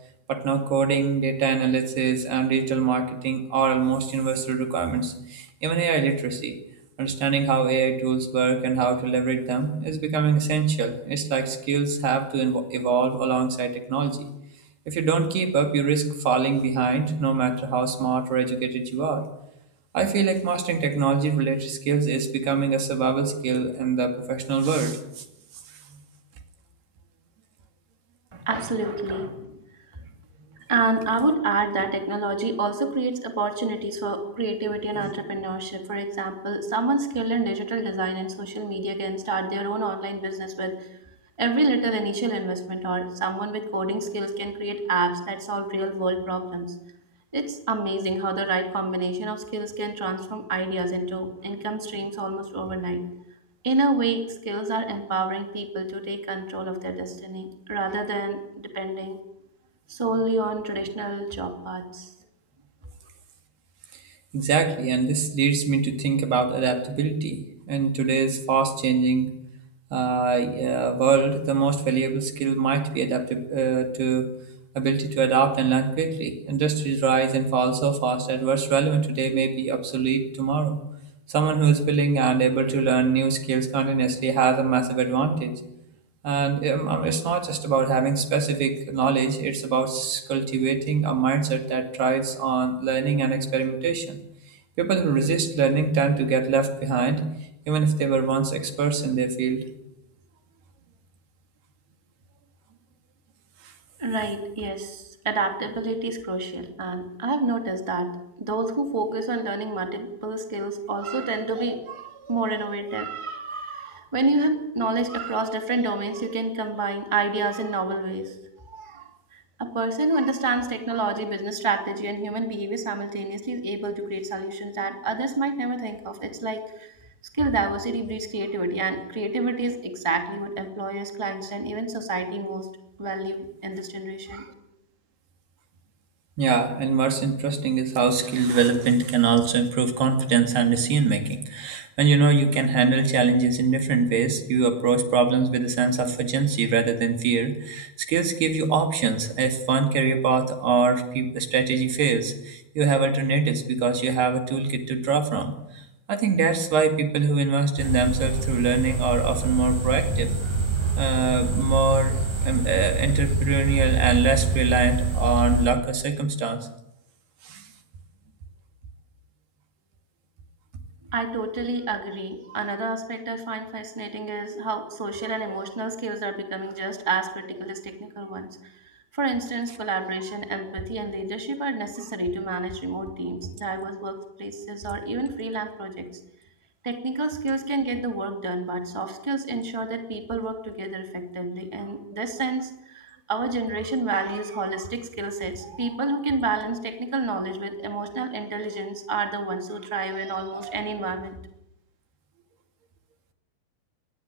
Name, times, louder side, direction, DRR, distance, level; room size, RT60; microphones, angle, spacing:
voice 1, 0.3-6.6 7.0-14.3 14.9-19.3 19.9-25.2 25.9-26.0 34.9-35.1 64.3-67.4 67.7-69.3 69.9-74.3 74.7-80.8 81.3-85.5 86.2-94.2 94.8-97.2 97.7-99.7 136.4-160.3 161.0-166.7 167.4-167.7, right 5 dB, 80° right, 7 dB, 4.5 m, -23 dB
voice 2, 28.3-29.6 29.9-30.0 30.7-41.0 41.4-46.7 47.3-53.0 53.6-59.2 59.9-62.1 104.0-118.4 118.7-126.9 127.3-132.7 133.0-134.5 171.1-178.6 179.1-186.1 186.8-201.4, right 3 dB, 10° right, 6 dB, 2.0 m, -28 dB
sound 1, 157.8-165.7, right 3 dB, 45° right, 7.7 m, -25 dB
24.0 x 20.5 x 9.1 m, 0.82 s
omnidirectional pair, 4.6 m